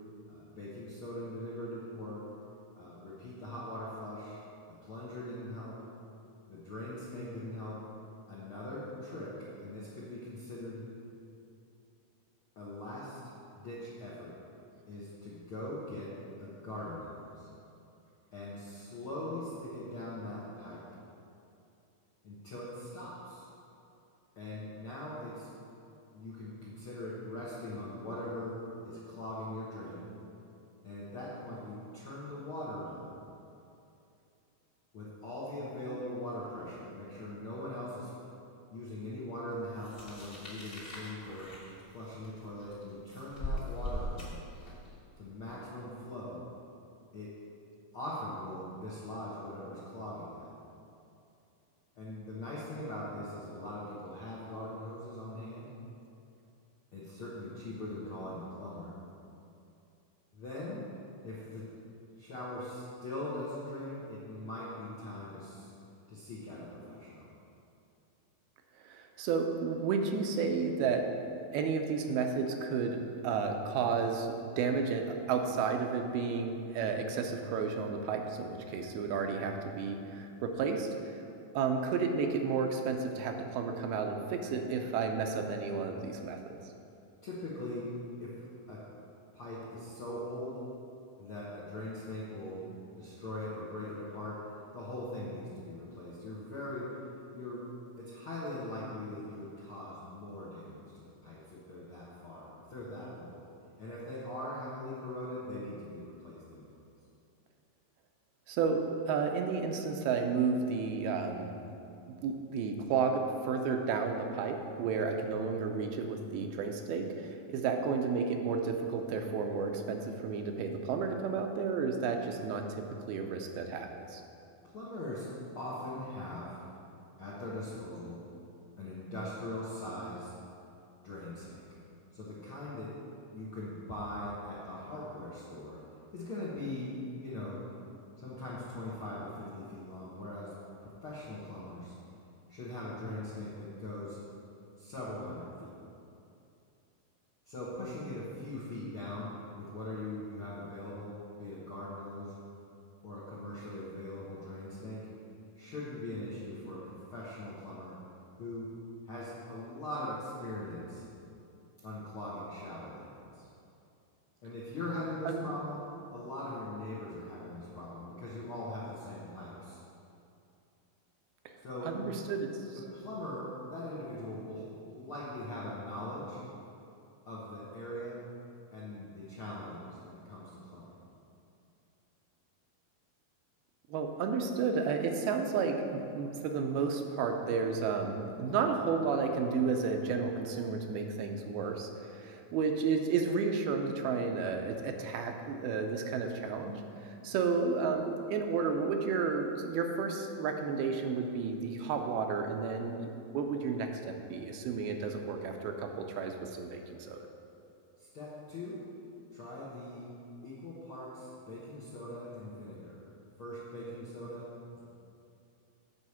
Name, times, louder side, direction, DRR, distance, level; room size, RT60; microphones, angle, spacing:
voice 1, 0.3-2.2 2.8-4.4 4.8-5.8 6.5-7.8 8.3-10.8 12.6-13.2 13.6-14.4 14.9-16.1 16.4-17.5 18.3-20.8 22.2-23.5 24.3-25.5 26.1-30.1 30.8-33.2 34.9-38.1 38.7-41.5 41.9-44.4 45.2-46.4 47.1-47.3 47.9-50.5 51.9-55.7 56.9-58.9 60.3-60.8 61.2-61.7 62.2-65.7 66.1-67.3 87.2-87.9 88.2-88.9 89.3-90.6 91.2-94.4 94.7-96.9 97.3-97.7 98.0-100.8 101.2-103.4 103.8-106.8 124.7-125.3 125.5-126.6 127.2-128.2 128.8-130.3 131.0-131.6 132.1-132.9 133.3-135.8 136.1-137.6 138.2-140.5 140.8-141.9 142.5-144.2 144.8-145.7 147.5-152.3 153.0-155.1 155.5-158.0 158.4-158.7 159.0-161.0 161.8-163.5 164.4-165.8 166.1-169.8 171.6-171.9 172.7-176.4 177.2-178.2 178.7-180.9 208.0-208.8 209.3-210.1 210.4-213.0 213.4-214.5 214.7-214.8, left 1 dB, 65° left, -8 dB, 1.3 m, -41 dB
Apple Biting and Chewing, 39.8-44.9, equal, 25° left, 1.2 m, -40 dB
voice 2, 68.8-71.1 71.5-74.3 74.6-81.2 81.5-86.6 108.5-111.6 112.1-124.2 165.3-165.5 171.9-172.8 183.9-207.3, right 5 dB, 85° right, 4 dB, 2.6 m, -32 dB
8.2 x 5.0 x 7.1 m, 2.7 s
omnidirectional pair, 4.3 m